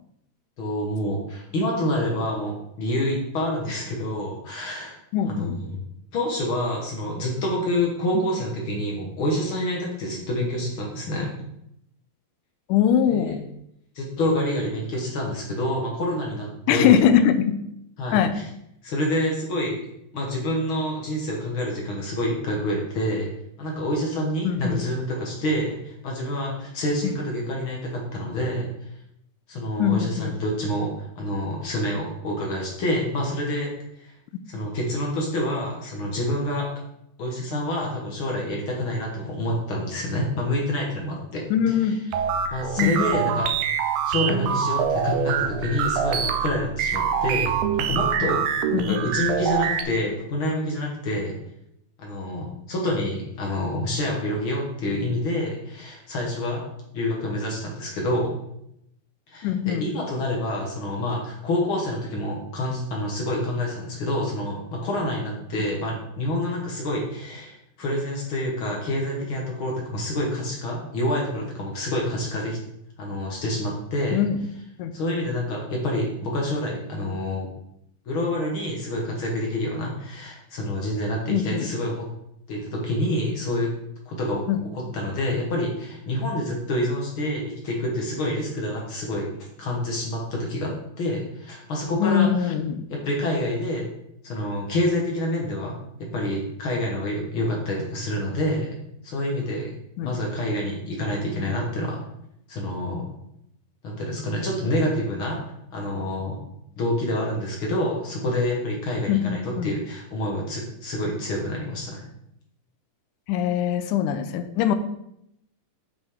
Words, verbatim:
と、もう、今となればもう理由いっぱいあるんですけど、あの、はいはい。当初は、その、ずっと僕、高校生の時にもうお医者さんになりたくてずっと勉強してたんですね。おー。で、ずっとガリガリ勉強してたんですけど、まあコロナになって、はい。はい。それですごい、まあ自分の人生を考える時間がすごいいっぱい増えて、まあ、なんかお医者さんになんかうんズームとかして、まあ自分は精神科と外科になりたかったので、そのお医者うん。さんにどっちも、あの、勧めをお伺いして、まあそれで、その結論としては、その自分が、お医者さんは多分将来やりたくないなと思ったんですよね。まあ向いてないっていうのもあって。うん。うん。まあそれで、なんか、将来何しようって考えた時にすごい真っ暗になってしまって、なんかもっと、なんか内向きじゃなくて、国内向きじゃなくて、あの、外に、あの、視野を広げようっていう意味で、最初は留学を目指したんですけど、で、うん。今となれば、その、まあ、高校生の時もかん、あの、すごい考えてたんですけど、その、まあ、コロナになって、まあ、日本のなんかすごい、プレゼンスというか、経済的なところとかもすごい可視化、弱いところとかもすごい可視化でき、あの、してしまって、うん。うん。そういう意味でなんか、やっぱり僕は将来、あの、グローバルにすごい活躍できるような、その人材になっていきたいってうん。すごい思っていた時に、そういうことが起うん。こったので、やっぱり日本でずっと依存して生きていくってすごいリスクだなってすごい感じてしまった時があって、まあそこうから、ん。うん。やっぱり海外で、その経済的な面では、やっぱり海外の方がよ良かったりとかするので、そういう意味で、うん。まずは海外に行かないといけないなっていうのは、その、なんていうんですかね、ちょっとネガティブな、あの、動機ではあるんですけど、そこでやっぱり海外に行かないとっていう思いはつ、すごい強くなりましたね。へえ、そうなんですね。でも、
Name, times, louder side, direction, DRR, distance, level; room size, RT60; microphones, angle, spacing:
voice 1, 0.6-4.9 5.3-5.8 6.1-11.3 13.1-13.3 13.9-17.0 18.0-18.4 18.8-19.8 20.1-23.3 23.6-28.9 29.5-34.1 34.5-36.7 37.2-41.9 42.5-43.5 44.0-51.4 52.0-56.6 56.9-58.4 59.3-72.6 73.0-74.2 74.9-77.5 78.0-82.0 82.5-83.7 84.0-84.4 84.7-89.3 89.6-90.7 91.0-92.5 92.9-93.8 94.2-98.8 99.0-99.7 100.0-102.0 102.5-103.1 103.8-105.4 105.7-106.4 106.8-112.1, left 1 dB, 60° left, -1 dB, 1.4 m, -27 dB
voice 2, 5.1-5.6 12.7-13.4 16.7-17.6 18.1-18.3 24.4-24.8 29.8-30.4 41.5-42.0 42.8-43.4 48.7-49.0 59.4-59.9 74.1-74.4 74.8-74.9 81.3-81.7 84.5-84.6 92.0-92.9 100.0-100.1 109.1-109.7 113.3-114.7, left 9 dB, 80° left, 9 dB, 1.9 m, -22 dB
sound 1, 42.1-49.8, right 7 dB, 85° right, 2.4 m, -25 dB
7.7 x 6.3 x 3.6 m, 0.78 s
omnidirectional pair, 4.1 m